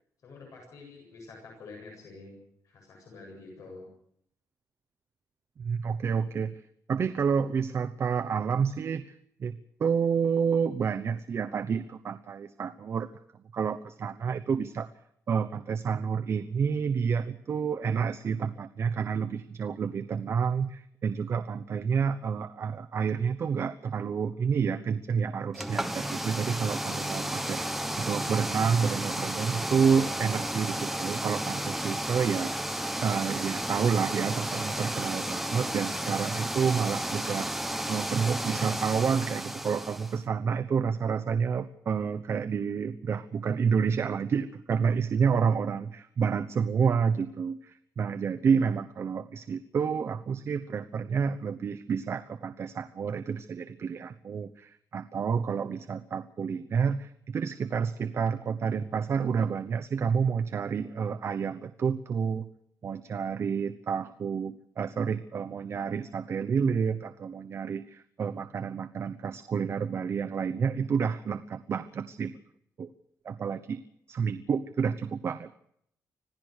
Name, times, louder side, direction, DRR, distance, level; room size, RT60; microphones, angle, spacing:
voice 1, 0.2-2.4 2.6-3.9, left 3 dB, 60° left, 1 dB, 7.8 m, -48 dB
voice 2, 5.6-6.6 6.9-13.1 13.5-14.9 15.3-27.7 28.0-32.7 33.0-62.4 62.8-72.4 72.8-72.9 73.2-73.8 74.1-75.5, right 6 dB, 45° right, 8 dB, 1.0 m, -29 dB
sound 1, 25.5-40.2, right 1 dB, 5° right, 1.2 m, -33 dB
26.0 x 17.0 x 6.5 m, 0.71 s
wide cardioid pair, 165°, 6 cm